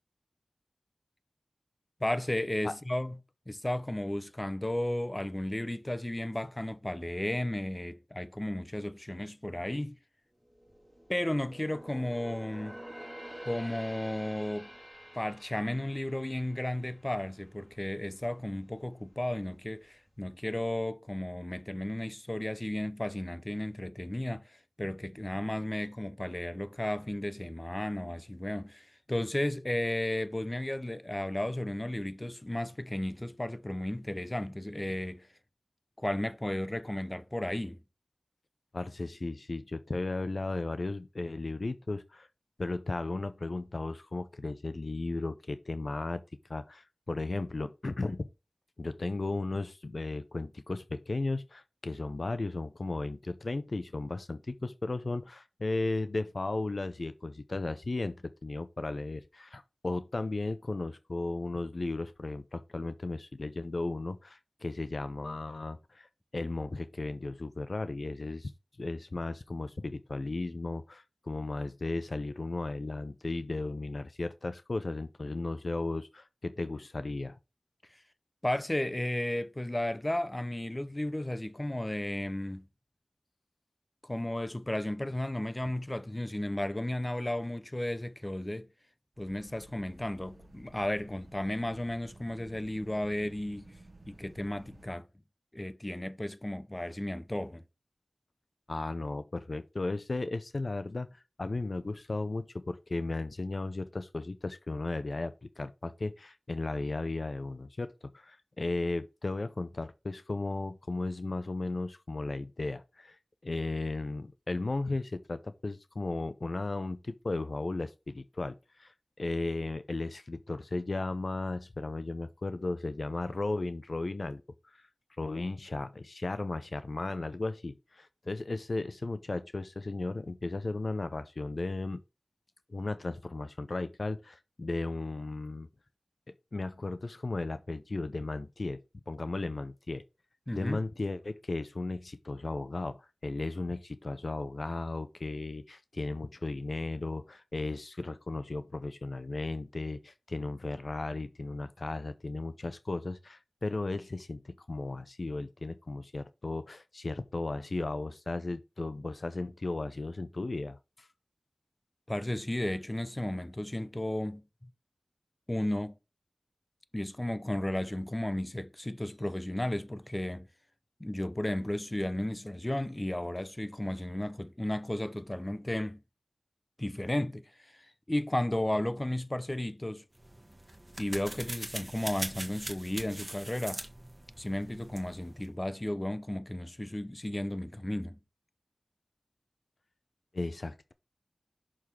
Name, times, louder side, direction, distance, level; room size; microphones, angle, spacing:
voice 1, 2.0-3.1 3.5-10.0 11.1-12.8 13.5-14.7 15.1-35.3 36.0-37.8 78.4-82.6 84.0-88.7 89.2-93.7 94.1-95.1 95.5-97.6 140.5-140.8 162.1-164.7 165.5-165.9 166.9-170.5 171.0-176.0 176.8-180.0 181.0-183.8 184.4-188.2, left 1 dB, 30° left, 0.6 m, -34 dB
sound 1, 10.4-17.9 18.2-18.5 19.0-19.7 20.1-20.2, equal, 5° right, 1.9 m, -48 dB
voice 2, 38.7-42.3 42.6-46.2 46.5-48.3 48.8-68.5 68.8-77.4 98.7-124.4 124.7-124.9 125.2-132.0 132.7-135.7 136.3-138.8 139.1-140.0 140.5-161.1 190.3-190.9, left 2 dB, 80° left, 0.5 m, -35 dB
sound 2, 89.1-94.9, right 2 dB, 75° right, 1.0 m, -54 dB
sound 3, 180.2-185.5, right 1 dB, 30° right, 1.3 m, -42 dB
6.4 x 3.5 x 6.0 m
wide cardioid pair, 45°, 0 cm